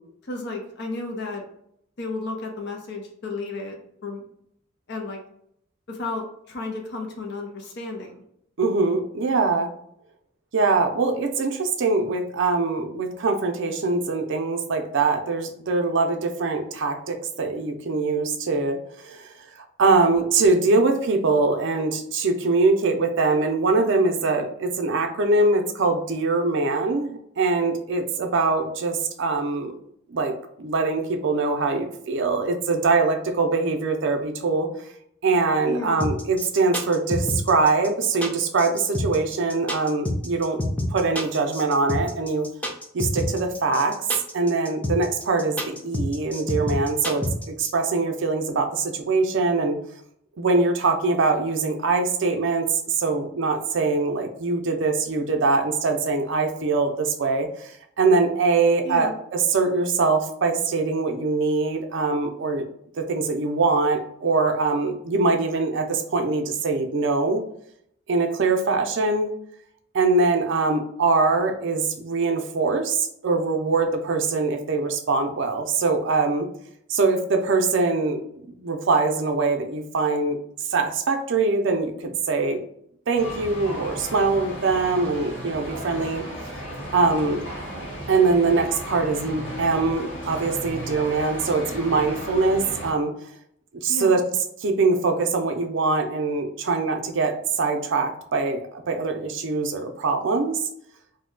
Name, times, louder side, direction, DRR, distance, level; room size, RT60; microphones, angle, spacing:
voice 1, 0.2-1.5 2.0-4.3 4.9-5.2 5.9-8.2 35.7-36.0 58.8-59.2 93.9-94.2, left 3 dB, 55° left, 2 dB, 0.6 m, -33 dB
voice 2, 8.6-9.7 10.5-19.3 19.8-29.7 30.1-34.7 35.2-40.6 40.9-42.5 42.9-44.0 44.3-49.8 50.4-62.7 63.0-67.4 68.1-69.3 69.9-76.5 76.9-80.4 80.7-82.6 83.1-86.2 86.9-87.4 88.1-93.1 93.8-94.2 94.6-100.6, right 3 dB, 60° right, 5 dB, 0.5 m, -23 dB
sound 1, 36.0-47.7, left 1 dB, 5° left, 0.4 m, -27 dB
sound 2, 83.2-92.9, equal, 70° left, 1.4 m, -35 dB
2.7 x 2.2 x 3.7 m, 0.71 s
head